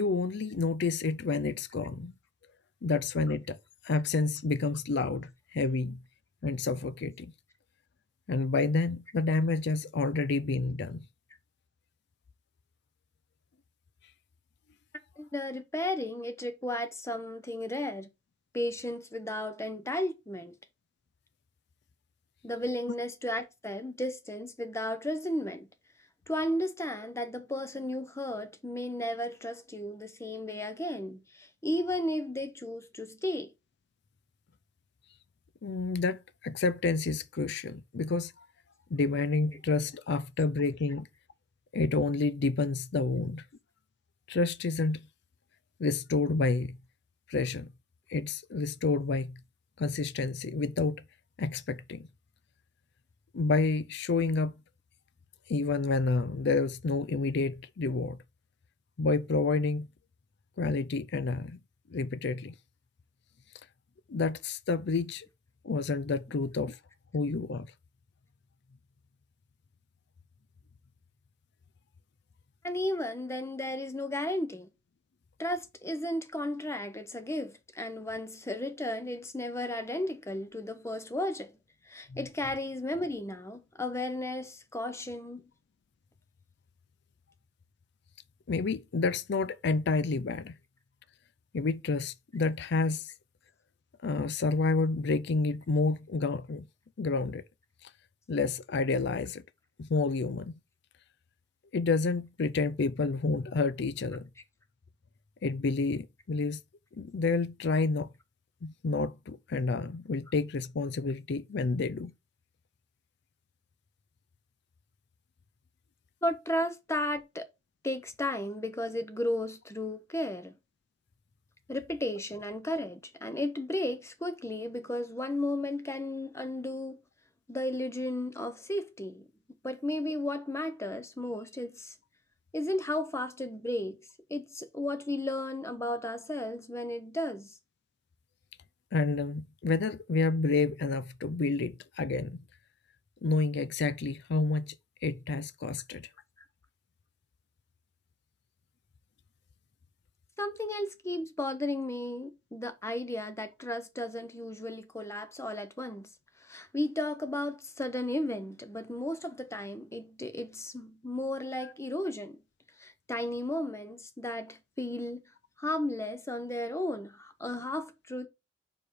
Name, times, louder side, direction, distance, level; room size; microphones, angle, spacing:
voice 1, 0.0-2.1 2.8-3.6 3.8-6.0 6.4-7.3 8.3-11.1 35.6-38.3 38.9-41.1 41.7-43.4 44.3-45.1 45.8-46.8 47.3-47.7 48.1-49.4 49.8-51.0 51.4-52.1 53.3-54.5 55.5-58.2 59.0-59.9 60.6-61.6 61.9-62.5 64.1-65.3 65.6-66.7 67.1-67.7 82.1-82.2 88.5-90.5 91.5-93.1 94.0-96.7 97.0-97.4 98.3-99.4 99.8-100.5 101.7-104.3 105.4-106.6 106.9-108.1 108.6-112.1 138.9-142.4 143.2-144.7 145.0-146.1, left 3 dB, 60° left, 0.5 m, -29 dB
voice 2, 15.2-18.1 18.5-20.5 22.4-25.7 26.3-33.5 72.6-74.7 75.4-81.5 81.9-85.5 116.2-117.5 117.8-120.5 121.7-127.0 127.5-129.2 129.6-131.9 132.5-134.0 134.3-137.5 150.4-156.1 156.4-162.4 162.8-165.2 165.6-168.3, left 1 dB, 15° left, 0.8 m, -34 dB
5.1 x 4.8 x 5.0 m
head